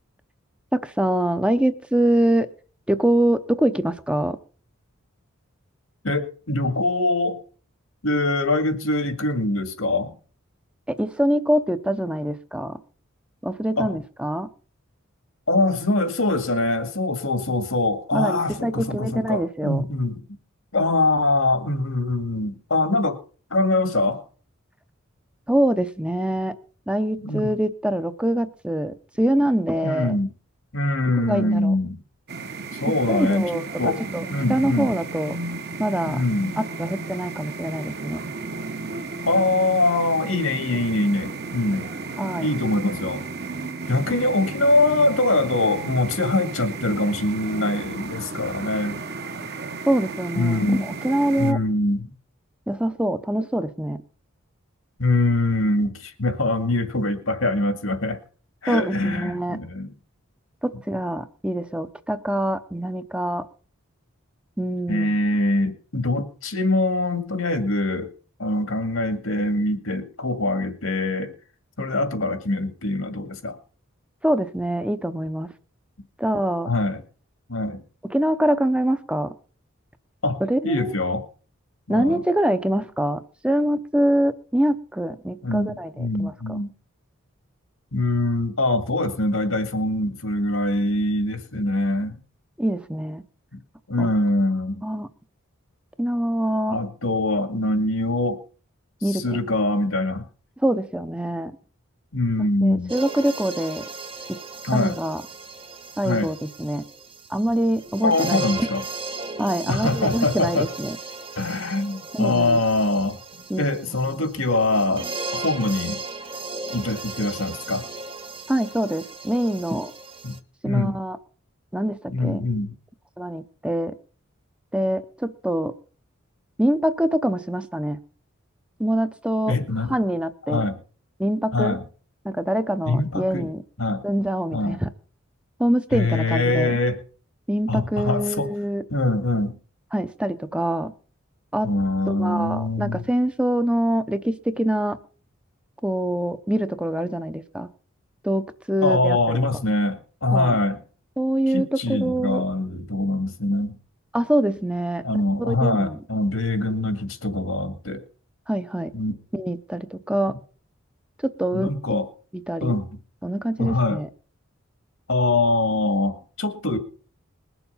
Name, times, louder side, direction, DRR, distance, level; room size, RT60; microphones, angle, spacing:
voice 1, 0.7-2.5 2.9-4.4 10.9-12.8 13.4-14.5 18.1-19.8 25.5-26.6 26.9-30.2 31.2-31.7 33.1-35.4 35.8-36.2 36.6-38.2 42.2-42.5 49.9-50.7 51.0-51.6 52.7-54.0 58.7-59.6 60.6-63.5 64.6-65.1 74.2-75.5 76.2-76.7 78.0-79.3 80.4-80.9 81.9-85.9 86.2-86.6 92.6-93.2 94.0-94.1 94.8-95.1 96.0-96.8 99.0-99.4 100.6-101.5 102.6-103.9 104.7-105.2 106.0-106.8 107.3-108.4 109.4-111.0 112.1-112.6 113.5-113.7 114.1-114.2 118.5-119.9 120.6-121.2 121.7-122.4 123.2-123.9 124.7-125.7 126.6-128.0 128.8-129.6 129.9-130.6 131.2-131.8 132.2-133.6 134.0-134.9 135.6-136.8 137.5-138.8 139.9-140.9 141.5-141.7 142.1-145.0 145.8-147.7 148.2-149.4 150.3-150.6 151.2-152.4 154.1-155.0 155.5-156.0 158.5-158.9 159.3-160.4 161.2-161.7 162.5-162.7 163.2-164.1, right 1 dB, 5° right, 11 dB, 0.7 m, -24 dB
voice 2, 6.0-7.4 8.0-10.2 13.8-14.0 15.5-20.4 20.7-23.2 23.5-24.2 27.2-27.5 29.8-30.3 30.7-32.0 32.7-34.0 34.3-34.9 36.1-36.6 39.3-41.9 42.4-43.2 43.9-49.1 50.3-50.8 51.4-52.1 55.0-58.2 58.6-59.9 64.9-68.1 68.4-71.3 71.8-73.6 76.7-77.0 77.5-77.8 80.2-81.2 81.9-82.2 85.4-86.7 87.9-92.2 93.9-94.8 96.7-98.4 99.1-100.2 102.1-102.9 104.6-105.0 106.0-106.3 108.0-108.8 109.7-110.7 111.4-113.2 113.6-116.0 116.7-117.8 120.2-120.4 120.6-121.0 122.1-122.7 129.5-130.0 130.5-130.8 131.5-131.8 132.9-133.5 133.8-134.0 134.5-134.8 135.9-137.0 137.7-138.5 138.9-139.6 141.6-143.1 148.8-150.8 151.5-153.8 155.0-158.0 158.9-159.1 160.3-160.4 161.5-162.1 162.6-162.9 163.6-164.0 165.1-166.8, left 2 dB, 75° left, 9 dB, 2.0 m, -23 dB
sound 1, 32.3-51.5, right 3 dB, 50° right, 1.1 m, -34 dB
sound 2, 102.9-120.4, right 3 dB, 25° right, 1.1 m, -36 dB
21.0 x 7.1 x 5.5 m, 0.41 s
head